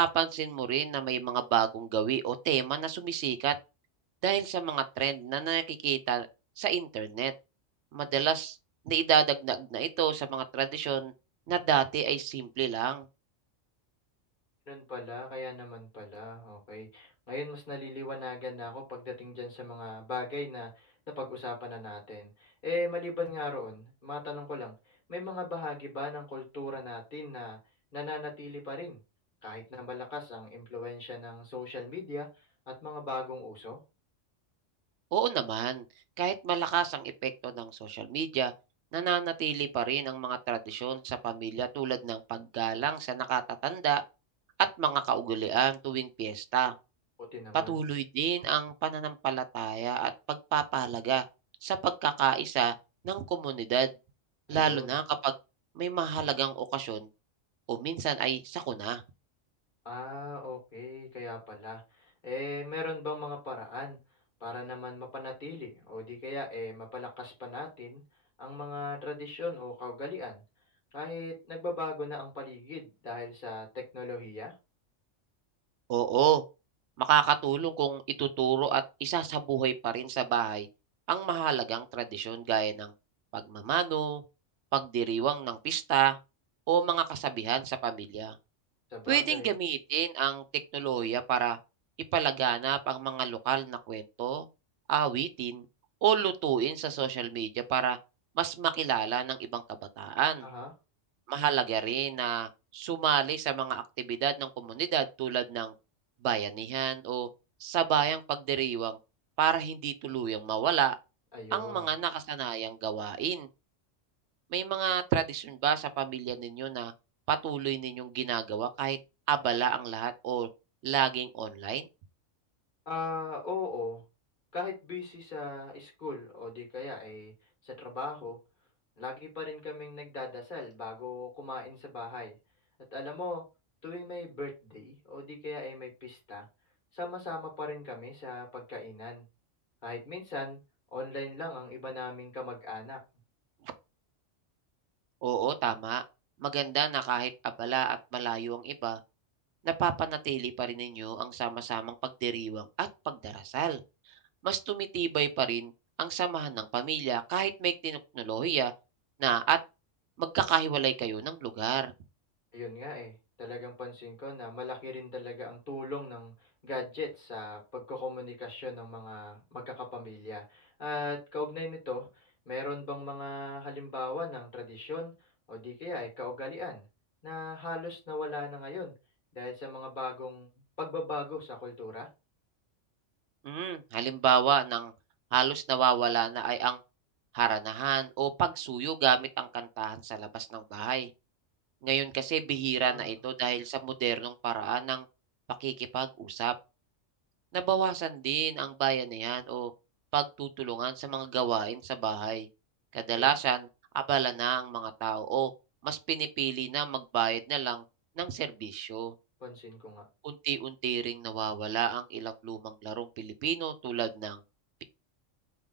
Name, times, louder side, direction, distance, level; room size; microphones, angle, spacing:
voice 1, 0.0-3.6 4.2-6.3 6.6-7.3 7.9-8.6 8.9-11.1 11.5-13.0 35.1-35.8 36.2-38.5 38.9-44.0 44.8-46.7 47.7-51.2 51.6-52.7 53.0-53.9 54.5-55.3 55.8-57.1 57.7-59.0 75.9-76.4 77.0-80.7 81.1-82.9 83.3-84.2 84.7-86.2 86.7-88.3 89.1-90.4 90.7-91.6 92.1-94.5 94.9-95.6 96.0-98.0 98.4-99.6 100.0-100.5 101.3-105.7 106.2-107.3 107.6-109.0 109.4-111.0 111.5-113.5 114.5-116.9 117.3-119.0 119.3-120.5 120.8-121.9 145.2-146.0 146.4-149.0 149.6-153.8 154.4-155.7 156.0-158.7 159.2-159.6 160.2-161.9 183.4-184.9 185.3-186.8 187.3-191.1 191.8-195.0 195.6-196.5 197.5-199.7 200.1-202.5 202.9-203.7 203.9-205.5 205.8-207.8 208.2-209.1 210.2-214.4, right 9 dB, 70° right, 0.9 m, -30 dB
voice 2, 14.7-27.6 27.9-29.0 29.4-32.4 32.8-33.8 47.3-47.8 54.5-54.9 59.9-64.0 64.4-68.0 68.4-70.4 70.9-74.6 88.9-89.5 100.4-100.7 111.3-111.9 122.9-124.0 124.5-127.3 127.6-128.4 129.0-132.3 132.9-133.4 133.8-136.5 136.9-139.2 139.8-140.6 140.9-143.0 162.5-175.1 175.5-176.8 177.2-178.9 179.3-180.5 180.8-182.1 192.8-193.1 203.1-203.3 209.4-210.0, left 2 dB, 40° left, 1.9 m, -39 dB
3.6 x 2.9 x 4.8 m
omnidirectional pair, 1.3 m